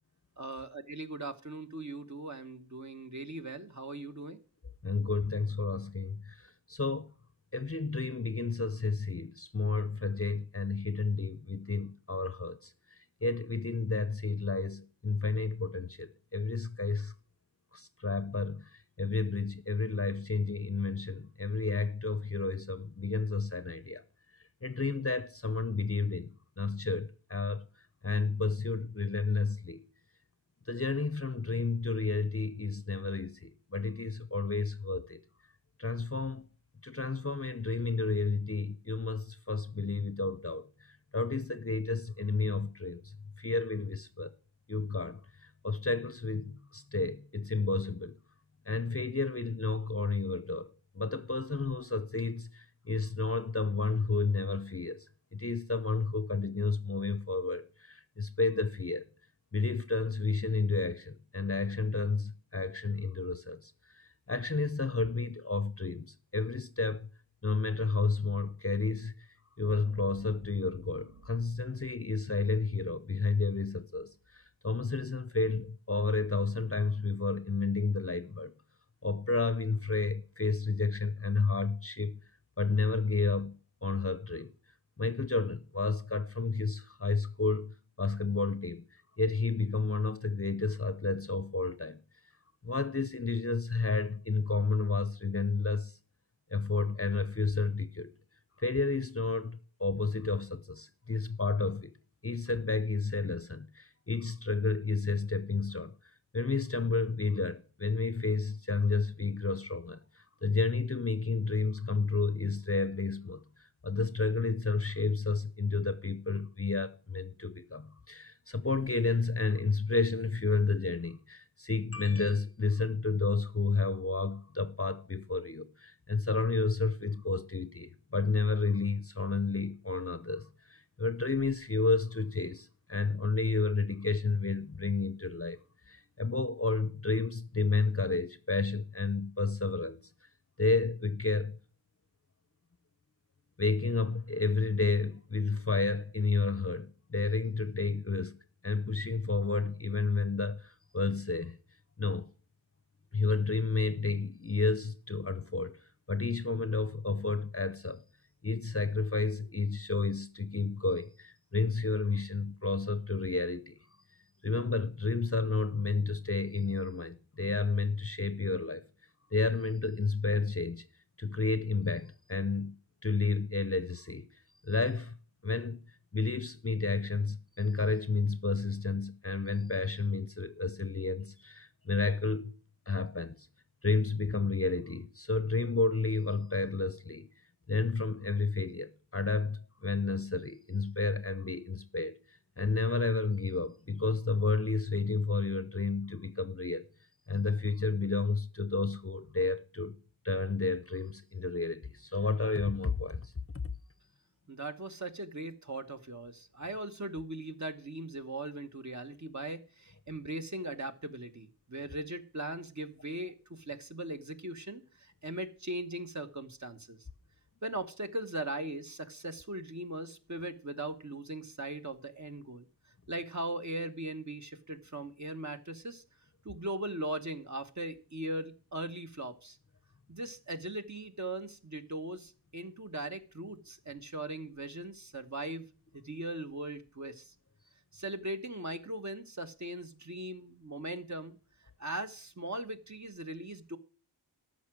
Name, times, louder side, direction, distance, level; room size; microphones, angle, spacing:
voice 1, 0.4-4.4 204.5-217.0 217.6-222.7 223.1-226.0 226.4-229.6 230.1-235.6 235.9-237.3 237.9-241.4 241.8-243.8, right 1 dB, 35° right, 1.2 m, -39 dB
voice 2, 4.8-7.1 7.5-12.7 13.2-17.1 17.7-24.0 24.6-27.6 28.0-29.9 30.7-35.2 35.8-36.5 36.8-44.3 44.7-45.2 45.6-48.2 48.7-55.0 55.3-59.0 59.5-67.1 67.4-69.1 69.6-78.5 79.0-82.2 82.6-84.5 85.0-88.8 89.2-92.0 92.6-95.9 96.5-98.1 98.6-101.9 102.2-105.9 106.3-110.0 110.4-113.4 113.8-135.6 135.9-140.0 140.6-141.6 143.6-148.4 148.6-151.6 152.0-152.3 153.1-155.8 156.1-158.0 158.4-163.8 164.4-168.8 169.3-170.9 171.2-172.8 173.0-174.3 174.6-175.1 175.4-175.8 176.1-182.5 182.9-183.5 183.8-187.3 187.7-192.2 192.6-196.8 197.3-200.0 200.2-203.7 237.0-237.1, left 4 dB, 30° left, 0.7 m, -31 dB
sound 1, 69.7-74.0, right 3 dB, 80° right, 1.0 m, -56 dB
13.5 x 6.1 x 6.1 m
wide cardioid pair, 65°, 47 cm